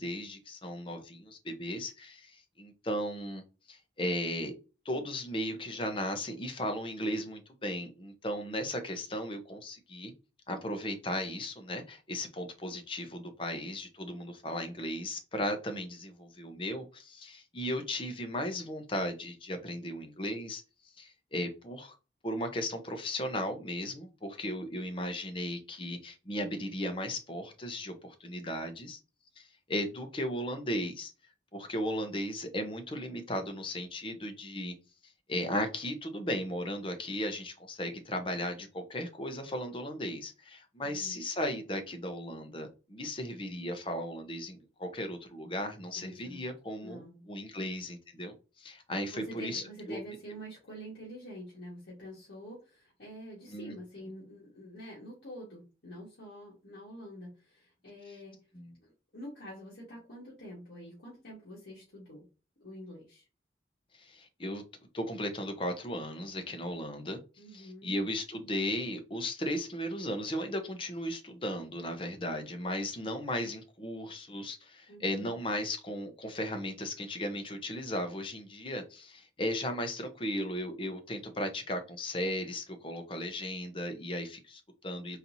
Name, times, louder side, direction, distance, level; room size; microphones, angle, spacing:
voice 1, 0.0-3.4 3.7-4.5 4.8-10.1 10.5-20.6 21.0-22.0 22.2-29.0 29.4-31.1 31.5-34.7 35.3-50.0 53.5-53.7 58.5-58.7 63.9-64.6 64.9-67.2 67.5-85.2, left 1 dB, 30° left, 0.7 m, -36 dB
voice 2, 40.8-41.2 45.9-46.5 46.8-47.2 47.5-47.7 49.1-58.4 58.8-62.2 62.6-63.2 67.4-68.0 74.9-75.3, equal, 70° left, 1.6 m, -47 dB
4.1 x 2.9 x 2.7 m
head